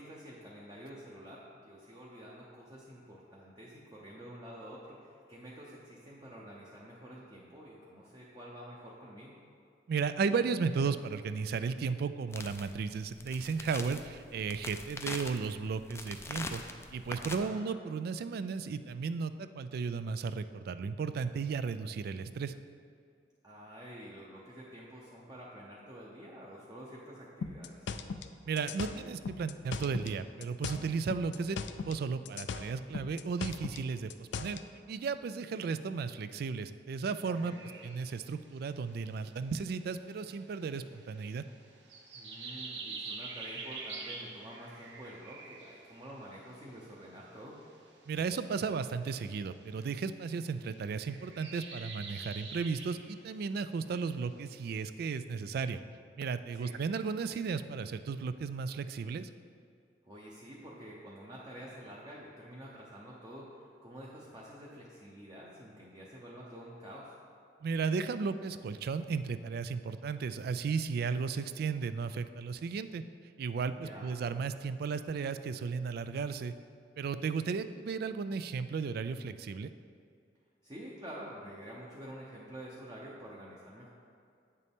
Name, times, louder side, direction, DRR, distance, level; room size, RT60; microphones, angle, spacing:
voice 1, 0.0-9.4 17.2-17.5 23.4-27.9 37.2-37.7 42.1-47.6 56.5-56.7 60.0-67.2 73.7-74.2 80.6-83.9, equal, 25° right, -4 dB, 0.8 m, -48 dB
voice 2, 9.9-16.6 16.9-22.5 28.4-31.6 31.9-34.6 34.9-37.5 37.8-41.4 48.1-55.8 56.2-59.3 67.6-73.0 73.4-76.5 77.0-79.7, right 5 dB, 60° right, 12 dB, 0.3 m, -34 dB
sound 1, 12.3-17.4, left 3 dB, 15° left, 0.4 m, -43 dB
sound 2, 27.4-30.2 30.4-32.0 32.3-34.6, left 5 dB, 80° left, 0.4 m, -39 dB
sound 3, 37.3-49.3 49.6-54.0 54.3-54.6, right 4 dB, 90° right, 0.9 m, -47 dB
8.5 x 6.6 x 3.6 m, 2.3 s
head